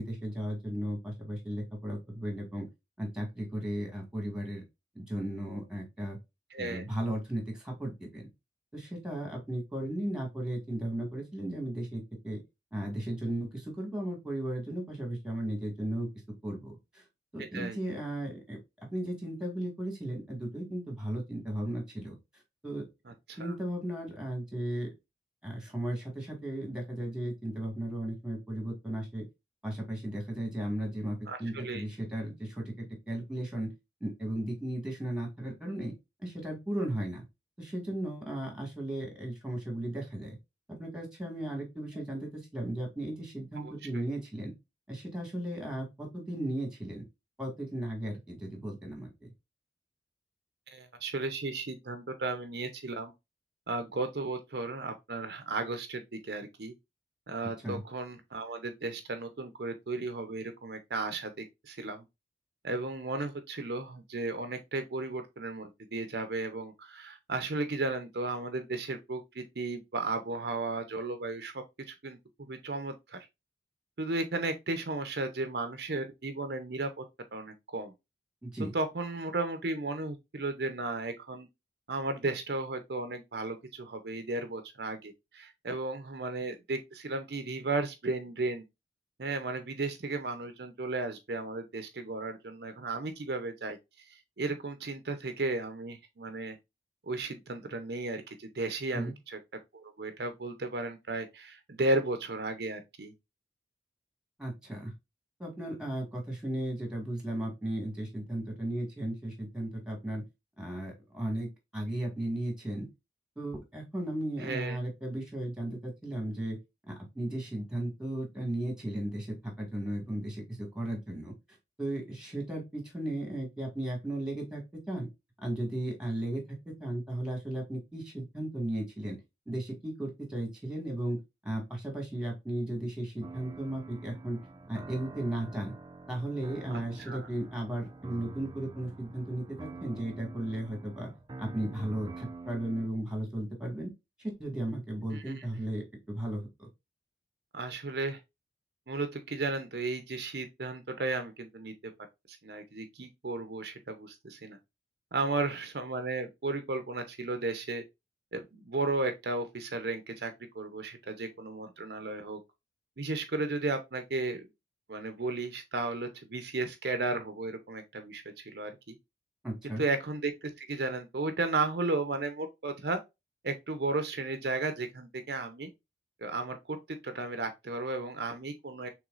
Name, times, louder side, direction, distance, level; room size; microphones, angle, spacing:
voice 1, 0.0-2.7 3.0-4.6 4.9-6.2 6.6-8.3 8.7-12.4 12.7-16.1 16.4-17.0 17.3-22.1 22.6-22.8 23.4-24.9 25.4-29.2 29.6-33.7 34.0-35.9 36.2-37.2 37.6-40.4 40.7-44.5 44.9-47.0 47.4-49.3 57.6-57.8 78.4-78.7 98.9-99.1 104.4-104.9 105.4-110.2 110.6-112.9 113.3-116.6 116.9-121.3 121.8-125.1 125.4-129.2 129.5-131.2 131.4-134.4 134.7-135.7 136.1-141.1 141.4-143.9 144.2-146.7 169.4-169.9, right 1 dB, 5° right, 1.8 m, -35 dB
voice 2, 6.5-6.8 17.5-17.8 23.3-23.5 31.3-31.8 43.6-44.1 50.7-53.1 53.7-56.7 57.3-62.0 62.6-73.3 74.0-77.0 77.3-77.9 78.7-81.5 81.9-88.6 89.2-93.8 94.1-96.6 97.1-99.4 99.7-103.1 114.4-114.8 137.0-137.3 145.1-145.5 147.5-148.2 148.9-151.9 152.3-154.6 155.1-157.8 158.3-162.4 163.0-164.5 164.9-169.0 169.6-173.0 173.4-175.7 176.2-178.9, right 3 dB, 60° right, 0.7 m, -34 dB
sound 1, 133.2-142.9, right 3 dB, 25° right, 0.4 m, -46 dB
6.2 x 3.4 x 2.4 m
head